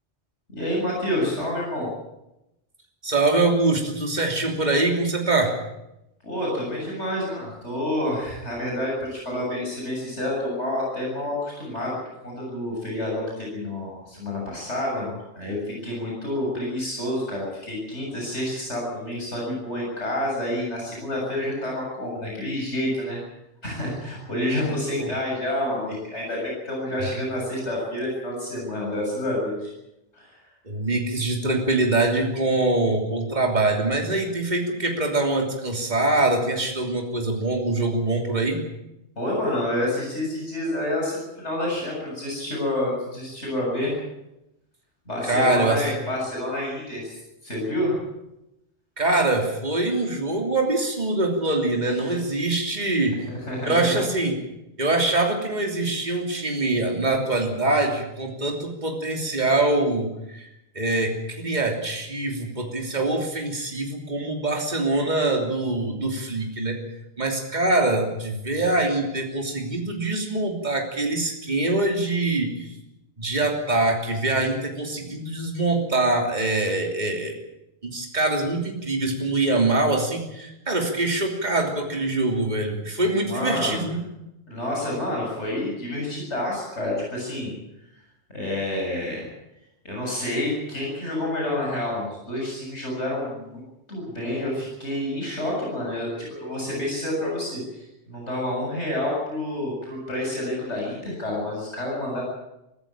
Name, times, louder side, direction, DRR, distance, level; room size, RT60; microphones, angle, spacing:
voice 1, 0.5-1.9 6.2-23.2 23.6-29.7 30.1-30.4 39.2-44.0 45.1-47.2 47.4-48.0 51.9-52.2 53.3-54.0 83.2-83.9 84.5-87.5 88.0-88.1 88.3-89.3 89.8-93.6 93.9-102.2, left 1 dB, 80° left, -3 dB, 7.6 m, -28 dB
voice 2, 3.0-5.6 25.0-25.1 30.7-38.6 45.2-45.8 49.0-53.3 53.6-54.3 54.8-60.5 60.7-66.8 67.2-72.7 73.2-77.3 77.8-84.0, right 2 dB, 40° right, 2 dB, 3.2 m, -24 dB
23.5 x 14.5 x 8.9 m, 0.89 s
omnidirectional pair, 1.1 m